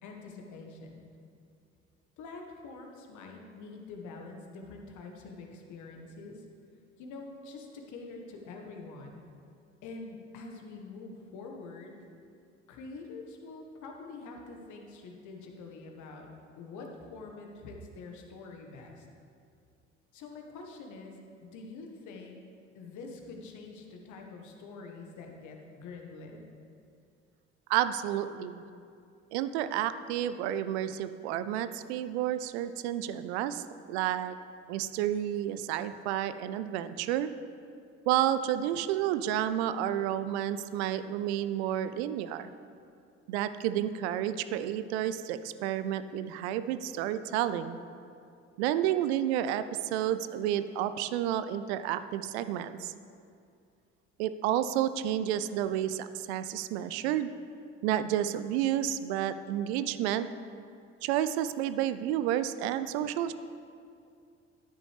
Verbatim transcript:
Anticipation. Platforms might need to balance different types of experiences, you know, just to cater to everyone. And as we move forward, creators will probably have to think strategically about what format fits their story best. So, my question is, do you think this could change the type of stories that get greenlit? Absolutely. Interactive or immersive formats favor certain genres like mystery, sci fi, and adventure, while traditional drama or romance might remain more linear. That could encourage creators to experiment with hybrid storytelling, blending linear episodes with optional interactive segments. It also changes the way success is measured, not just views, but engagement, choices made by viewers, and social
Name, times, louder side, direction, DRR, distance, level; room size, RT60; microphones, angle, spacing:
voice 1, 0.0-1.0 2.2-6.5 7.0-9.2 9.8-12.1 12.7-16.3 16.6-19.1 20.1-22.4 22.7-26.4, left 3 dB, 55° left, 2 dB, 1.5 m, -45 dB
voice 2, 27.7-28.6 29.3-34.3 34.7-37.3 38.1-42.5 43.3-47.8 48.6-49.6 49.9-52.9 54.2-57.3 57.8-60.3 61.0-63.3, right 11 dB, 65° right, 12 dB, 0.5 m, -30 dB
12.0 x 9.9 x 3.4 m, 2.4 s
figure-of-eight pair, 55°, 36 cm